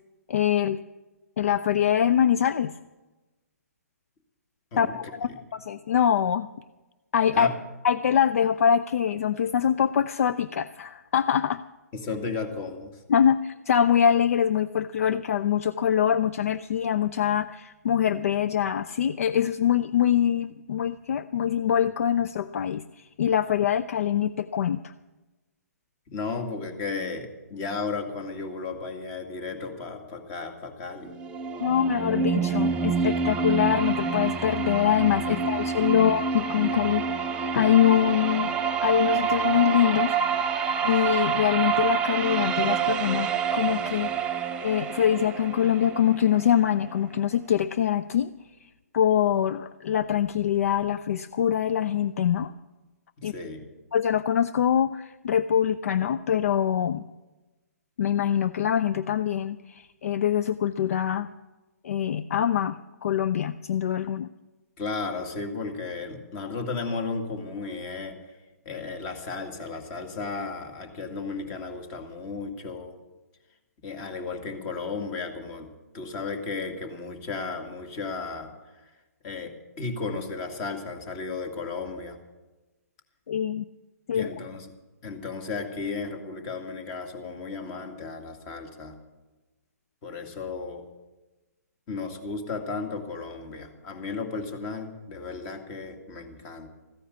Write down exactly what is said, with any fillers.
El, en la feria de Manizales. Ok. Tampoco lo conoces. No, ahí, ahí, Ah, ahí te las dejo para que son fiestas un poco exóticas. exótica como. O sea, muy alegres, muy folclóricas, mucho color, mucha energía, mucha mujer bella, ¿sí? E- Eso es muy, muy, muy, ¿qué? Muy simbólico de nuestro país. Y la feria de Cali ni te cuento. No, porque es que ya ahora cuando yo vuelvo para allá es directo para acá, para Cali. No, mejor dicho, espectacular, no te puedes perder. Además, está el zoológico en Cali. Hay un, hay unos sitios muy lindos y realmente la calidad de las personas, como que eh, se dice acá en Colombia, como que uno se amaña, como que uno se quiere quedar aquí por la tranquilidad, la frescura de la gente, ¿no? Y Sí. pues yo no conozco República, ¿no? Pero me imagino que la gente también, eh, desde su cultura, eh, ama Colombia, sin duda alguna. Claro, sí, porque nosotros tenemos algo en común y es eh, la salsa. La salsa aquí en Dominicana gusta mucho, eh, al igual que en Colombia, como tú sabes que, que mucha, mucha eh, íconos de la salsa han salido de Colombia. Sí, Y sí, entonces, entonces aquí en República Dominicana somos muy amantes a la salsa. Por eso nos gusta tanto Colombia. A mí en lo personal, de verdad que me encanta.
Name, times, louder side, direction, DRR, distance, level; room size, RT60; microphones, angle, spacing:
voice 1, 0.3-0.8 1.4-2.7 4.8-6.5 7.1-7.5 7.8-11.6 13.1-24.9 31.6-37.0 37.3-38.5 38.8-40.2 40.8-44.3 44.6-48.3 48.9-52.5 53.2-53.3 53.9-57.0 58.0-61.3 61.8-64.3 83.3-83.6 84.1-84.3, left 9 dB, 60° left, 13 dB, 0.5 m, -24 dB
voice 2, 11.9-13.0 26.1-31.1 35.3-35.4 53.2-53.6 64.8-68.3 68.7-73.0 73.8-78.5 78.8-78.9 79.2-82.2 84.1-84.7 85.0-89.0 90.0-90.9 91.9-96.7, left 4 dB, 30° left, 5 dB, 2.1 m, -34 dB
sound 1, 31.0-47.0, right 6 dB, 10° right, 1.2 m, -27 dB
14.5 x 9.9 x 8.2 m, 1.1 s
figure-of-eight pair, 130°, 9 cm